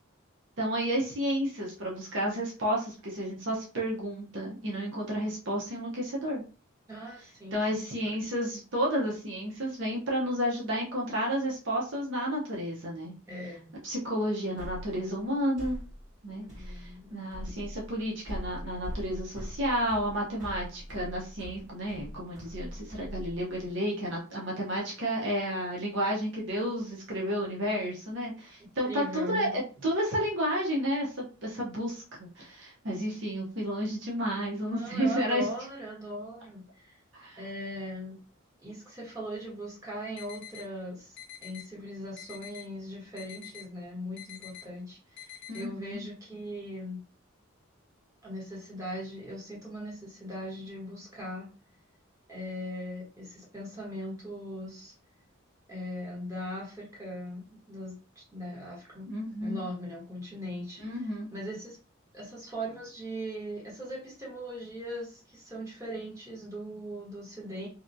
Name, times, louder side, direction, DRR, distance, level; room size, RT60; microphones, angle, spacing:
voice 1, 0.6-6.4 7.5-13.1 13.8-15.8 16.2-35.5 37.1-37.4 45.5-46.0 59.1-59.6 60.8-61.3, equal, 60° right, -3 dB, 0.7 m, -31 dB
voice 2, 6.9-7.8 13.3-13.7 16.3-17.6 28.8-29.5 34.7-37.0 37.4-38.2 38.6-47.0 48.2-51.5 52.3-54.9 55.7-59.1 59.4-61.8 62.1-67.7, equal, 15° right, -5 dB, 1.2 m, -40 dB
sound 1, 14.6-23.7, equal, 40° right, 1.5 m, -42 dB
sound 2, 40.2-40.6 41.2-41.6 42.2-42.6 43.2-43.6 44.2-44.6 45.2-45.6, left 11 dB, 55° left, 0.5 m, -45 dB
2.8 x 2.2 x 2.5 m, 0.36 s
head